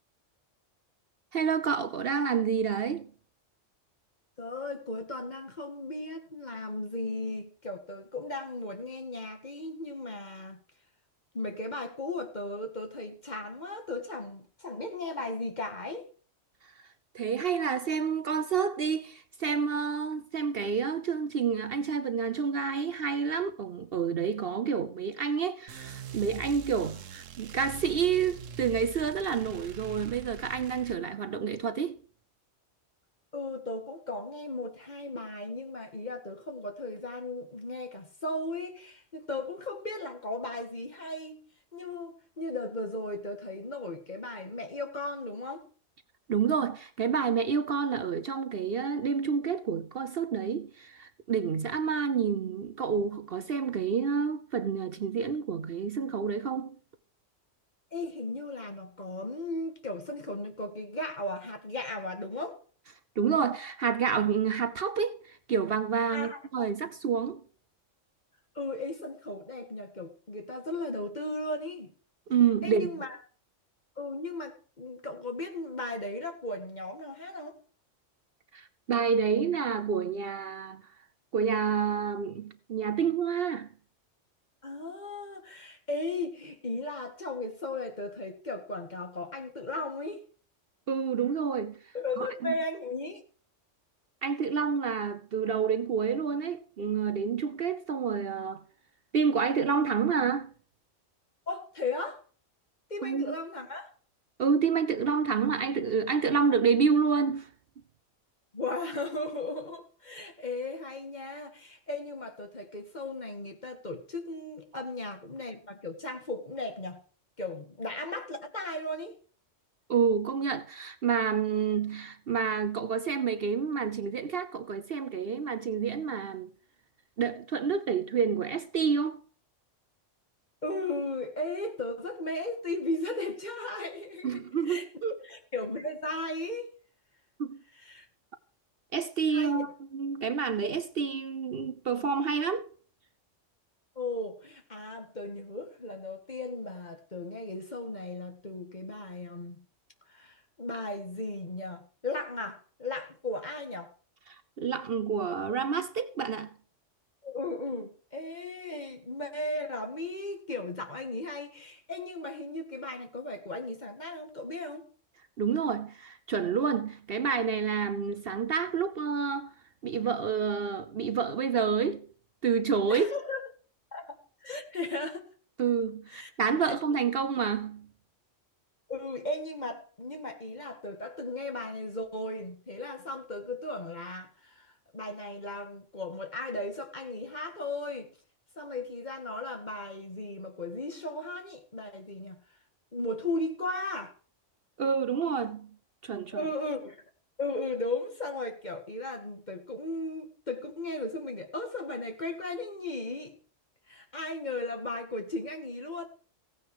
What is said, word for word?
Hello cậu, cậu đang làm gì đấy? Trời ơi, cuối tuần đang không biết làm gì. Kiểu tớ cũng đang muốn nghe nhạc ý, nhưng mà mấy cái bài cũ của tớ tớ thấy chán quá. Tớ chẳng chẳng biết nghe bài gì cả ấy. Thế hay là xem concert đi, xem ờ, xem cái ờ, chương trình Anh trai vượt ngàn chông gai ấy, hay lắm. Ở ở đấy có kiểu mấy anh ấy, mấy anh kiểu ca sĩ từ ngày xưa rất là nổi rồi, bây giờ các anh đang trở lại hoạt động nghệ thuật ý. Ừ, tớ cũng có nghe một hai bài, nhưng mà ý là tớ không có thời gian nghe cả show ấy, nhưng tớ cũng không biết là có bài gì hay. Như như đợt vừa rồi tớ thấy nổi cái bài Mẹ yêu con đúng không? Đúng rồi, cái bài Mẹ yêu con là ở trong cái ờ, đêm chung kết của concert đấy. Đỉnh dã man, nhìn cậu có xem cái ờ, phần ờ, trình diễn của cái sân khấu đấy không? Ê, hình như là nó có ừm, kiểu sân khấu nó có cái gạo à, hạt gạo à đúng không? Đúng rồi, hạt gạo, hạt thóc ấy, kiểu vàng vàng xong À, rồi rắc xuống. ừ, ê, sân khấu đẹp nhờ, kiểu người ta rất là đầu tư luôn ý. Ừ, Ê, nhưng đỉnh. mà ừ nhưng mà cậu có biết bài đấy là của nhóm nào hát không? Bài đấy là của nhà của nhà nhà Tinh Hoa. À, ê, ý là trong cái show này tớ thấy kiểu quảng cáo có anh Tự Long ý. Ừ, đúng rồi. Tớ Có rất mê anh, anh ý. anh Tự Long là từ đầu đến cuối luôn ấy, ừ, đến chung kết xong rồi ờ, team của anh Tự Long thắng mà. Ồ, thế á? Team anh Tự Ừ, Long thắng á? ừ team anh Tự Long thắng mà anh Tự anh Tự Long được debut luôn. Wow. Ê, hay nha. Ê, nhưng mà tớ thấy cái show này người ta tổ chức âm nhạc cũng đẹp và kiểu trang phục cũng đẹp nhở, kiểu đã mắt lã tai luôn ý. Ừ, công nhận. Mà mà cậu có xem mấy cái màn trình diễn khác, cậu có xem cái màn trình diễn mà đợi, Thuận nước đẩy thuyền của ét tê không? Ừ, ê, tớ rất mê ti vi rất đẹp trai. Kiểu mê dai ý. ét tê, Hay nhỉ? cái màn đấy ét tê perform hay lắm. Ồ, à, tớ nhớ lần đầu tiên mà tớ nghe cái show này là từ cái bài um, bài gì nhở? Lặng à? Lặng của ai nhở? Lặng của Ramastic bạn ạ. Ừ, ừ. Ê, mê lắm ý, kiểu giọng anh ấy hay. Ê, nhưng mà hình như cái bài này có phải của anh ấy sáng tác không? Cậu biết không? Đúng rồi, chuẩn luôn. Cái bài này là sáng tác lúc ờ, bị vợ bị vợ bây giờ ấy từ chối. Thế á? Ừ, tán vợ không thành công mà. Ừ, ê, nhưng mà nhưng mà ý là tớ đã từng nghe bài này rồi, thế là xong tớ cứ tưởng là bài này là của một ai đấy xong anh ấy hát thôi, xong rồi thì ra nó là bài gì mà của Jisoo hát ý, bài gì nhỉ, mùa thu đi qua à? Ừ, đúng rồi, chuẩn Ừ, chuẩn. ừ, ừ, ừ, đúng, xong rồi kiểu ý là tớ cũng tớ cũng nghe rồi xong mình để ớt sao bài này quen quen đấy nhỉ, ai ngờ là bài của chính anh ấy luôn.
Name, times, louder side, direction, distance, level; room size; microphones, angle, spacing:
voice 1, 1.3-3.1 16.6-16.7 17.1-32.0 46.3-56.8 63.2-67.4 72.3-72.9 78.5-80.8 81.3-83.7 90.9-91.8 92.2-92.5 94.2-98.6 99.1-100.5 103.0-103.4 104.4-107.5 114.7-114.8 119.9-126.5 127.2-129.2 134.2-135.2 137.4-137.6 138.9-142.7 154.3-156.5 165.4-169.5 169.8-172.1 172.4-173.1 175.6-177.9 194.8-195.8 196.0-196.5, right 6 dB, 55° right, 0.9 m, -29 dB
voice 2, 4.4-10.6 11.3-16.1 33.3-41.4 41.7-45.6 57.9-62.6 66.1-66.7 68.6-71.9 72.6-73.2 74.0-77.6 84.6-90.2 91.9-93.2 101.5-102.2 102.9-103.9 108.5-117.0 117.4-119.2 130.6-134.8 135.2-136.7 137.8-138.1 139.3-139.7 144.0-149.7 150.1-153.9 157.2-164.9 172.9-173.4 173.9-175.3 176.1-176.3 178.9-188.1 188.6-192.4 192.9-194.1 196.3-197.0 197.4-203.4 203.9-206.1, left 2 dB, 35° left, 2.0 m, -36 dB
sound 1, 25.7-31.0, right 8 dB, 90° right, 1.2 m, -44 dB
16.0 x 9.2 x 4.8 m
omnidirectional pair, 1.3 m